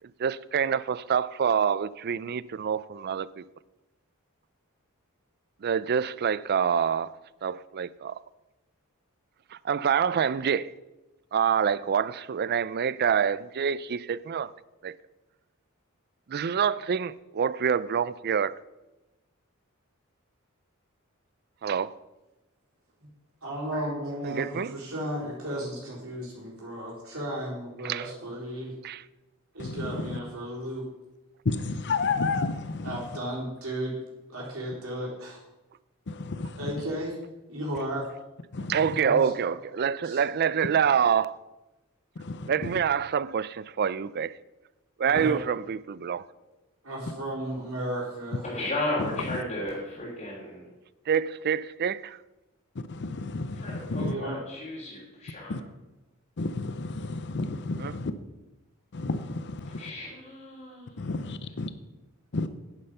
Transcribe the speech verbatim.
It's just kind of a stuff uh, which we need to know from other people. They're just like uh, stuff like uh, I'm fan of M J. Uh, like once when I met uh, M J, he said me one thing like, "This is not thing what we are belong here." Hello. I don't know, You get man. me? For sure, your cousin's confused me, bro. I'm trying my best, but he he's got me there for a loop. I'm done, dude. I can't do it. A K, you are. Okay, okay, okay. Let's let let let uh, let me ask some questions for you guys. Where are you from? People belong. I'm from America. John returned to freaking state, state, state. Pokemon, choose your Sean. Hmm?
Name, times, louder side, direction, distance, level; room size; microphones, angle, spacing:
voice 1, 0.2-3.4 5.6-7.1 7.4-8.1 9.6-10.7 11.3-14.5 14.8-15.0 16.3-18.5 21.6-21.9 24.2-24.7 27.8-28.1 28.8-29.0 38.6-41.4 42.5-44.3 45.0-46.2 51.1-52.2 57.8-58.0, right 7 dB, 50° right, 0.4 m, -26 dB
voice 2, 23.4-28.7 29.5-30.8 32.8-33.9 34.3-35.4 36.6-37.2 37.5-38.1 39.0-39.5 40.0-40.2 45.0-45.4 46.8-48.4 54.0-54.4, right 1 dB, 75° right, 3.9 m, -34 dB
voice 3, 31.5-32.9 36.1-36.5 38.5-38.7 42.2-42.5 52.9-54.1 55.5-55.6 56.4-58.1 58.9-59.7 61.0-61.7 62.3-62.5, left 3 dB, 55° left, 0.7 m, -31 dB
voice 4, 48.4-50.6 53.5-55.6 59.7-61.5, left 1 dB, 40° left, 3.3 m, -35 dB
10.0 x 10.0 x 5.5 m
head